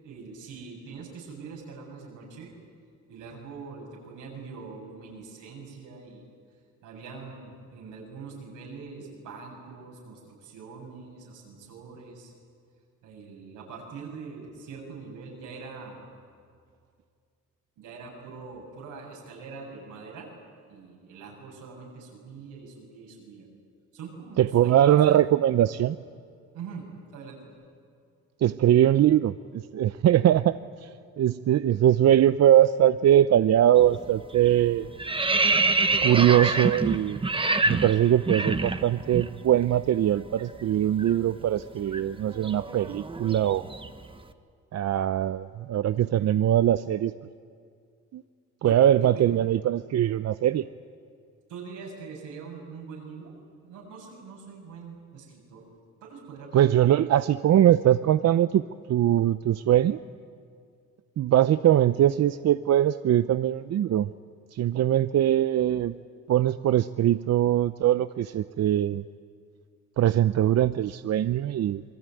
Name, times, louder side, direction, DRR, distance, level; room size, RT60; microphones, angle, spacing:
voice 1, 0.0-2.5 3.1-6.2 6.8-12.3 13.0-16.0 17.8-20.3 20.7-23.5 23.9-25.0 26.5-26.9 27.1-27.4 48.6-48.7 49.0-49.5 51.5-53.3 53.6-55.7 56.0-57.0, right 5 dB, 85° right, 0 dB, 7.8 m, -43 dB
voice 2, 24.4-26.0 28.4-30.9 31.2-34.9 36.0-37.2 37.6-43.7 44.7-47.1 48.1-48.2 48.6-50.7 56.5-58.6 58.9-60.0 61.2-64.1 64.5-66.0 66.3-69.0 70.0-71.8, right 11 dB, 60° right, 13 dB, 0.7 m, -22 dB
sound 1, 33.8-34.1 34.4-39.3 39.6-39.8 40.1-44.1, right 3 dB, 15° right, 1.3 m, -27 dB
27.0 x 21.5 x 9.3 m, 2.2 s
cardioid pair, 90°, 30 cm